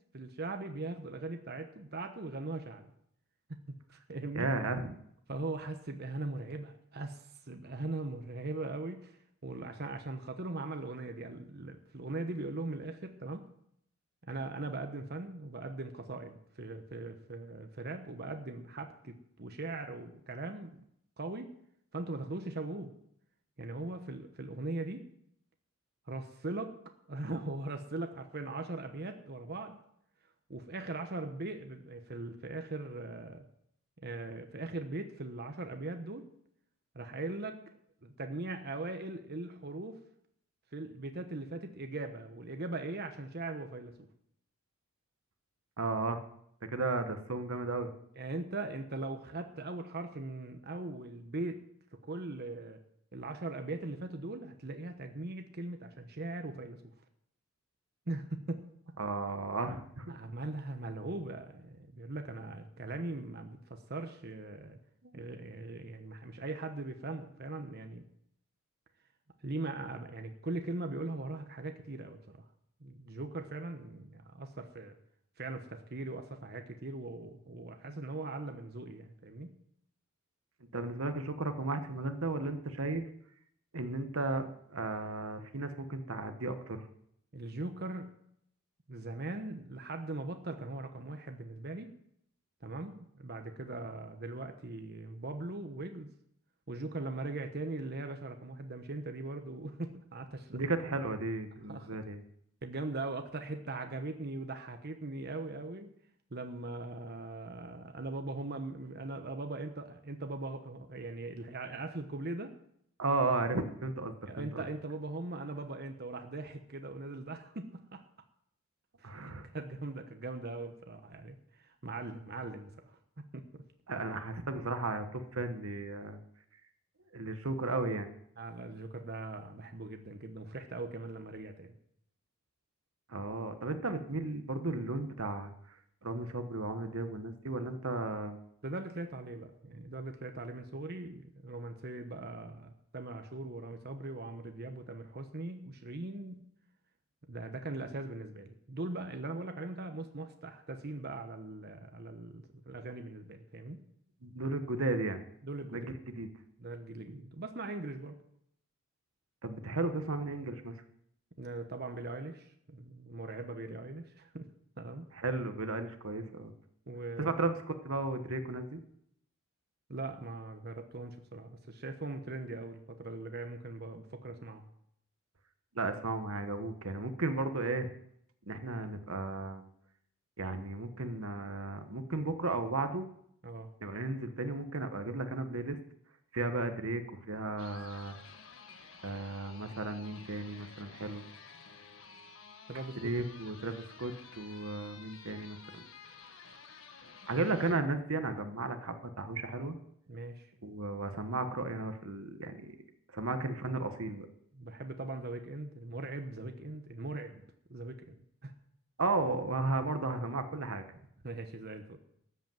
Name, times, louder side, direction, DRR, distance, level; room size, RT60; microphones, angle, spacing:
voice 1, 0.1-2.9 3.7-3.8 4.1-4.5 5.3-7.2 7.5-13.5 14.2-20.8 21.2-21.5 21.9-22.9 23.6-25.1 26.1-26.8 27.1-29.8 30.5-33.4 34.0-36.3 36.9-37.6 38.0-40.0 40.7-44.1 48.2-51.6 52.1-52.8 53.1-56.8 58.1-58.6 60.1-68.0 69.4-72.4 72.8-75.0 75.4-79.6 87.3-88.1 88.9-91.9 92.6-96.1 96.7-100.6 101.7-102.0 102.6-105.9 106.3-112.5 114.3-118.0 119.0-123.0 123.3-123.6 128.4-131.7 138.6-146.4 147.3-153.8 155.4-155.9 156.6-158.2 161.4-164.5 164.8-165.1 166.9-167.4 169.9-174.6 183.4-183.7 192.7-193.1 200.1-200.5 204.5-207.4 207.7-208.5 211.2-212.0, right 2 dB, 50° right, 6 dB, 1.1 m, -40 dB
voice 2, 4.3-5.0 45.8-46.2 46.6-47.9 59.0-60.1 80.7-83.1 83.7-86.8 100.5-102.2 113.0-114.6 119.0-119.5 123.9-126.2 127.1-128.1 133.1-135.5 136.0-138.4 154.2-155.2 155.7-156.3 159.4-160.8 165.1-166.5 167.2-168.8 175.7-177.9 178.5-179.6 180.4-183.0 183.8-185.8 186.3-188.2 189.0-191.2 193.0-195.9 197.3-199.8 200.6-202.8 203.1-204.3 209.0-210.8, right 3 dB, 80° right, 8 dB, 1.2 m, -34 dB
sound 1, 187.6-197.7, left 5 dB, 65° left, 1.5 m, -53 dB
13.5 x 8.2 x 7.7 m, 0.71 s
head